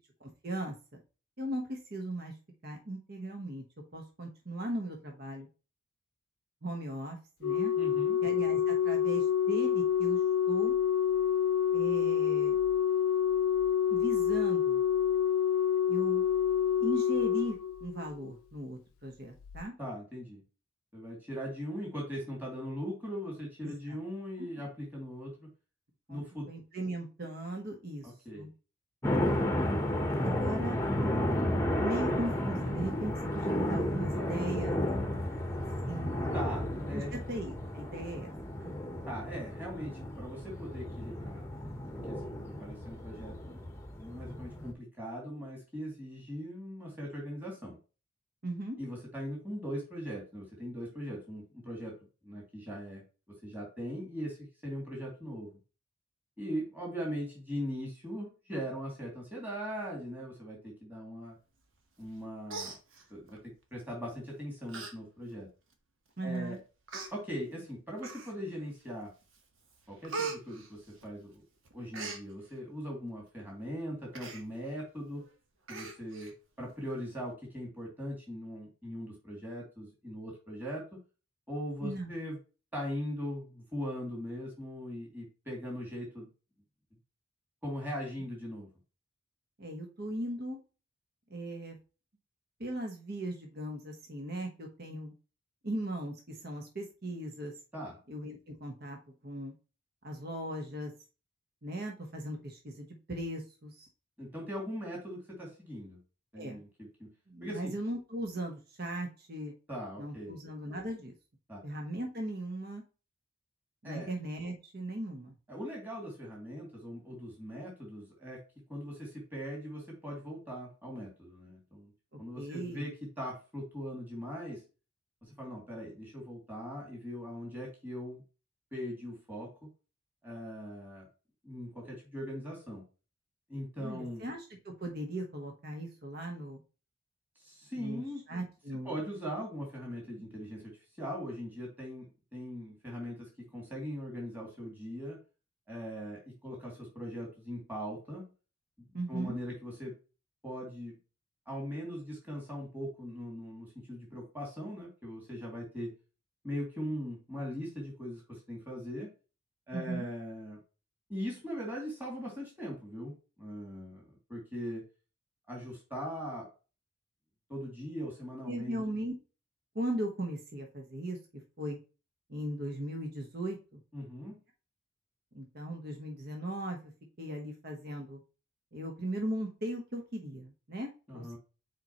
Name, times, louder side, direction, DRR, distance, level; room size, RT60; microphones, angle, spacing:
voice 1, 0.2-1.0 1.4-2.3 2.6-3.6 3.9-5.5 6.6-7.7 8.2-10.2 10.5-10.8 11.7-12.6 13.9-14.8 15.9-16.2 16.8-19.7 23.6-24.0 24.4-24.5 26.1-28.5 30.2-30.8 31.8-34.7 35.6-36.2 36.9-38.3 38.6-38.7 48.4-48.8 66.2-66.6 81.8-82.1 89.6-90.6 91.3-91.8 92.6-95.1 95.6-97.5 98.1-99.0 99.2-99.5 100.0-100.9 101.6-103.9 106.3-106.6 107.3-109.5 110.0-111.1 111.6-112.8 113.8-115.3 122.1-122.9 133.8-136.6 137.8-138.0 138.3-138.9 140.2-140.3 148.9-149.4 159.7-160.1 168.5-169.1 169.7-171.2 171.6-171.8 172.3-173.8 175.3-176.9 177.2-178.2 178.7-181.4, right 1 dB, 50° right, 2 dB, 1.1 m, -38 dB
Organ, 7.4-18.3 19.4-19.6, left 9 dB, 80° left, 0.4 m, -27 dB
voice 2, 7.8-8.2 19.8-20.4 20.9-25.5 26.1-26.5 28.0-28.5 34.1-34.4 36.3-37.2 39.1-41.4 42.1-43.6 44.0-47.8 48.8-52.0 52.2-53.0 53.3-54.4 54.6-55.5 56.4-61.4 62.0-62.8 63.1-65.5 66.2-66.6 67.1-69.1 69.9-71.4 71.7-75.3 75.7-76.3 76.6-81.0 81.5-82.4 82.7-86.3 87.6-88.7 97.7-98.0 104.2-106.0 106.3-107.1 107.4-107.7 109.7-110.3 111.5-111.6 113.8-114.1 115.5-118.4 118.7-121.9 122.2-124.6 125.2-128.2 128.7-129.5 130.2-131.1 131.4-132.8 133.5-134.2 137.4-138.2 138.8-140.7 141.0-145.2 145.7-148.2 148.8-149.9 150.4-151.0 151.5-155.9 156.4-159.1 159.7-160.6 161.1-164.0 164.3-164.8 165.5-166.5 167.5-168.8 173.9-174.4 181.1-181.4, equal, 10° right, -3 dB, 2.5 m, -40 dB
sound 1, 29.0-44.7, left 1 dB, 10° left, 0.9 m, -33 dB
Human voice, 62.0-62.2 62.5-63.4 64.1-64.3 64.7-64.9 65.3-65.4 66.2-66.3 66.9-67.1 68.0-68.5 69.0-69.4 69.7-71.4 71.6-72.2 74.1-74.4 74.8-74.9 75.2-75.3 75.7-76.3 76.7-76.8, right 4 dB, 70° right, 1.2 m, -40 dB
6.8 x 4.7 x 3.0 m, 0.32 s
head